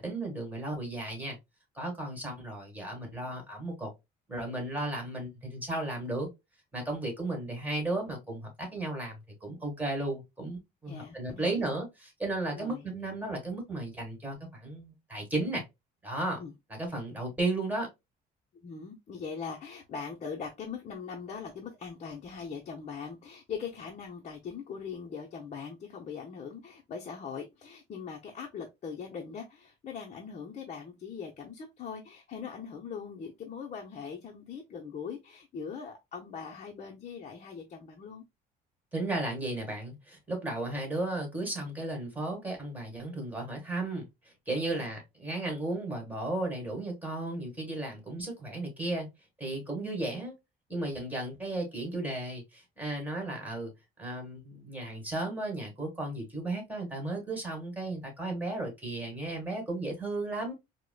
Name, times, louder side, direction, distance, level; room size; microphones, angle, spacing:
voice 1, 0.0-1.4 1.8-3.9 4.3-6.3 6.7-11.9 12.2-15.6 16.0-16.4 16.8-17.9 38.9-44.1 44.5-49.1 49.4-50.3 50.7-53.7 54.0-60.5, right 2 dB, 10° right, 1.7 m, -34 dB
voice 2, 10.9-11.7 12.5-12.8 16.4-16.5 18.6-38.2 44.6-44.9, left 6 dB, 45° left, 0.7 m, -41 dB
4.6 x 2.1 x 2.2 m
cardioid pair, 110°, 17 cm